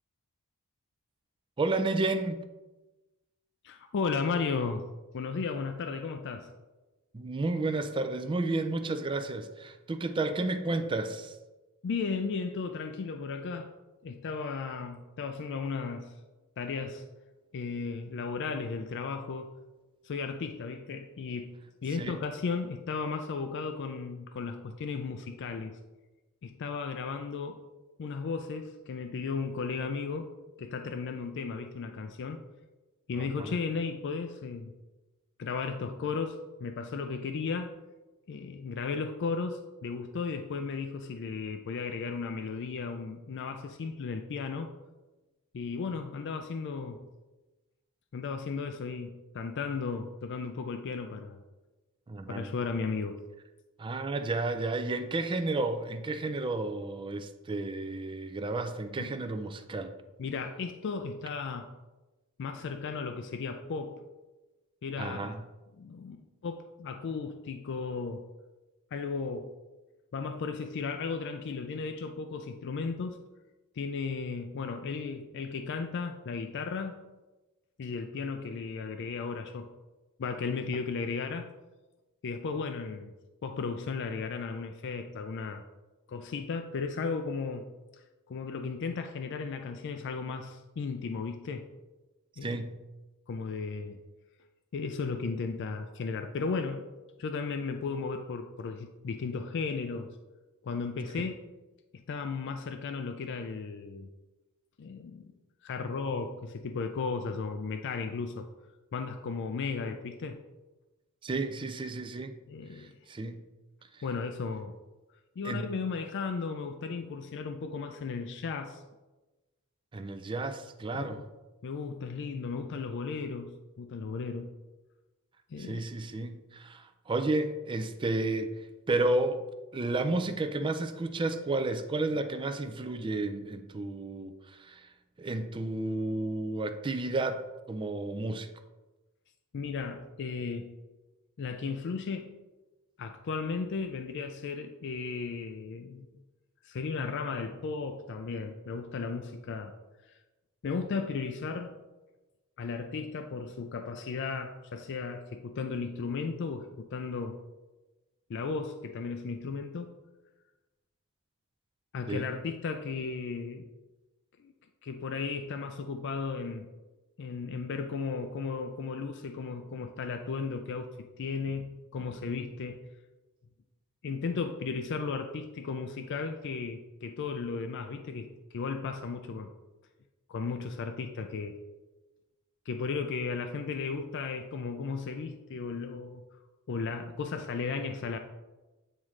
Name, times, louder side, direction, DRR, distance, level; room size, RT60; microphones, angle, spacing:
voice 1, 1.6-2.4 7.1-11.4 22.0-22.2 33.2-33.6 52.1-52.5 53.8-59.9 65.0-65.4 92.4-92.8 111.2-112.4 112.7-113.4 113.9-114.0 115.4-115.7 119.9-121.2 125.6-134.9 135.2-137.4 137.7-138.5 162.1-162.3, right 2 dB, 20° right, 8 dB, 0.4 m, -32 dB
voice 2, 3.6-4.8 5.1-6.5 11.8-13.7 14.0-16.1 16.6-17.0 17.5-19.5 20.0-21.5 21.8-25.8 26.4-27.6 28.0-30.3 30.6-32.4 33.1-34.7 35.4-37.7 38.3-44.7 45.5-47.1 48.1-51.4 52.3-53.2 59.0-59.1 60.2-61.7 62.4-64.0 64.8-65.4 65.8-68.2 68.9-69.5 70.1-73.2 73.8-77.0 77.8-79.7 80.2-81.5 82.2-83.1 83.4-85.6 86.1-87.7 88.3-91.7 92.4-92.6 93.3-94.0 94.7-96.9 97.2-100.2 100.6-101.4 102.1-104.1 104.8-105.3 105.6-108.5 108.9-110.4 112.5-113.0 114.0-114.7 115.4-118.8 120.9-121.2 121.6-124.5 125.5-125.8 139.5-140.8 141.4-142.3 143.0-146.1 146.6-149.7 150.6-151.7 152.6-157.4 158.3-159.9 161.9-163.7 164.4-164.5 164.8-166.7 167.2-172.8 174.0-179.5 180.3-181.6 182.7-186.2 186.7-188.2, left 4 dB, 55° left, 6 dB, 0.4 m, -35 dB
8.8 x 3.7 x 3.2 m, 1.1 s
head